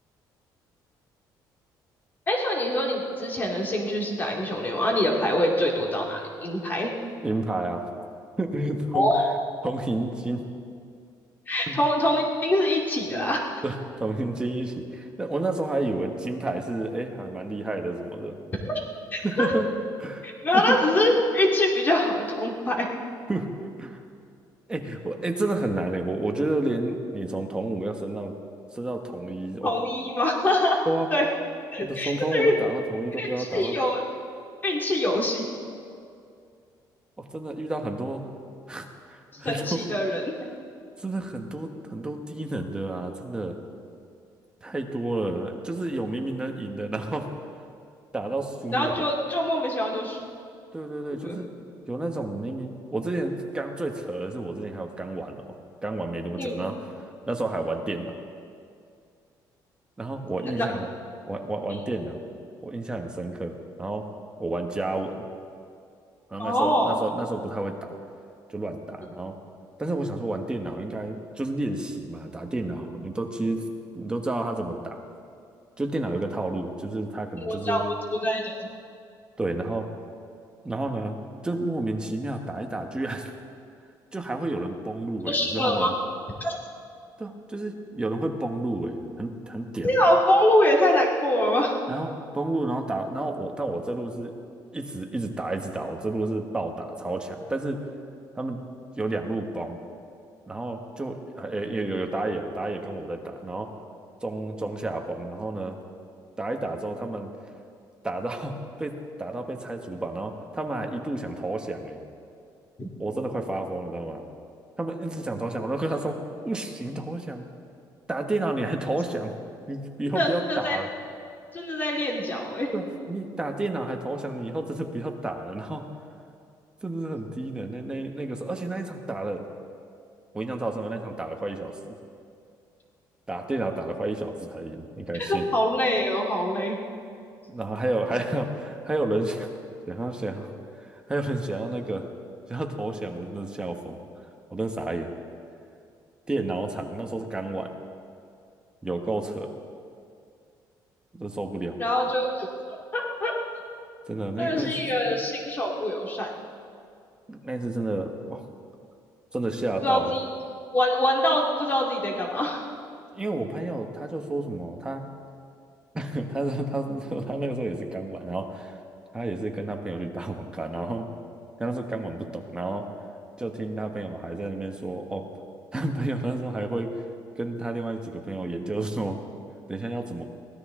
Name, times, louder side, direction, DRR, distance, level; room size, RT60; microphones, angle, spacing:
voice 1, 2.3-6.9 8.9-9.3 11.5-13.5 19.1-19.5 20.2-22.9 29.6-30.8 31.1-31.3 31.7-32.6 33.2-34.0 34.6-35.5 39.3-40.5 48.7-50.2 51.1-51.4 56.4-56.6 60.4-60.7 66.4-67.0 77.4-77.8 78.2-78.6 85.3-85.9 86.4-86.5 89.8-91.7 112.8-112.9 120.1-120.8 121.5-122.7 135.2-136.8 151.8-152.5 152.9-153.4 154.4-156.3 159.8-160.3 160.7-162.6, left 1 dB, 25° left, 0 dB, 2.2 m, -24 dB
voice 2, 7.2-7.9 8.4-9.3 9.6-10.5 11.7-11.8 13.6-18.4 19.2-19.7 20.0-20.8 23.3-23.5 23.8-24.0 24.7-28.3 28.7-29.8 30.9-31.1 31.8-33.8 37.2-38.3 38.7-39.8 41.0-43.5 44.6-47.3 48.1-49.0 50.7-51.5 51.9-55.6 55.8-58.2 60.0-60.9 61.3-62.2 62.6-64.1 64.4-65.2 66.3-67.9 68.5-69.4 69.8-73.7 73.9-75.0 75.8-77.8 79.4-79.9 80.6-81.1 81.4-83.3 84.1-86.0 87.2-89.9 91.9-92.1 92.3-94.3 94.7-97.8 98.3-98.6 98.9-99.8 100.5-103.7 104.2-105.8 106.4-107.3 108.0-112.0 113.0-114.2 114.8-116.2 116.4-117.5 118.1-119.3 119.7-120.9 122.7-125.9 126.8-129.4 130.3-131.9 133.3-135.4 137.5-139.5 139.9-140.5 140.8-142.1 142.5-144.0 144.5-145.1 146.3-147.7 148.8-149.5 151.1-151.8 154.1-155.1 157.3-158.4 159.3-160.1 163.1-165.1 165.9-168.8 169.1-171.1 171.6-172.9 173.4-175.3 175.7-176.9 177.4-179.2 179.7-180.2, right 2 dB, 10° right, 3 dB, 1.2 m, -30 dB
23.5 x 16.5 x 3.7 m, 2.4 s
cardioid pair, 160°, 8 cm